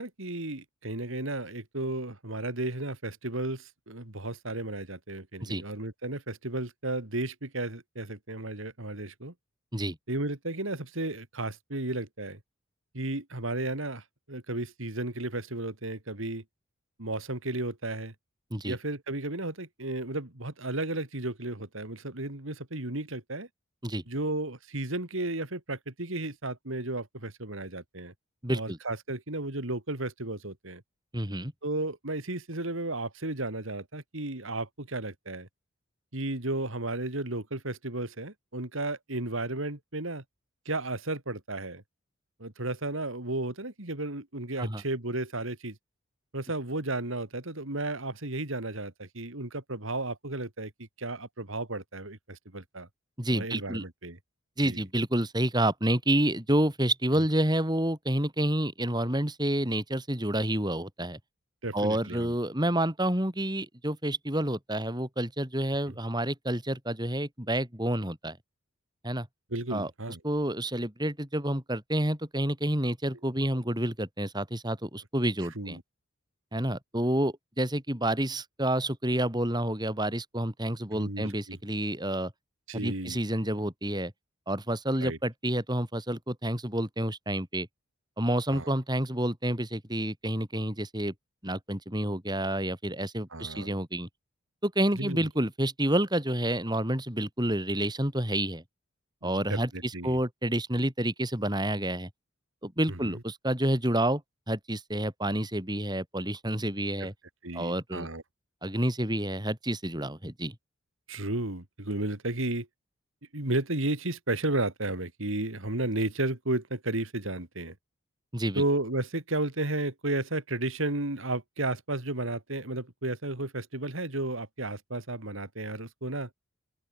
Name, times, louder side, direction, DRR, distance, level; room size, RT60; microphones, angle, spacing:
voice 1, 0.0-9.3 10.1-12.4 12.9-16.4 17.0-18.1 18.6-23.5 24.1-28.1 28.5-30.8 31.6-35.5 36.1-40.2 40.6-41.8 42.4-45.8 46.3-52.9 53.3-54.2 54.6-54.8 61.6-62.3 69.5-70.2 75.5-75.8 80.9-81.6 82.7-83.2 85.0-85.2 88.5-88.7 93.3-93.7 95.0-95.3 99.5-100.2 102.9-103.1 107.0-107.1 107.4-108.2 111.1-112.7 113.3-117.7 118.5-126.3, right 2 dB, 65° right, 3.0 m, -33 dB
voice 2, 28.4-28.8 31.1-31.5 44.6-44.8 53.2-53.8 54.6-61.2 61.7-68.4 69.0-69.3 69.7-69.9 70.2-75.8 76.5-82.3 82.7-84.1 84.5-87.7 88.2-91.1 91.4-94.1 94.6-98.6 99.2-102.1 102.6-104.2 104.5-107.1 107.5-108.1 108.6-110.6 118.3-118.6, right 1 dB, 20° right, 5.5 m, -29 dB
open air
head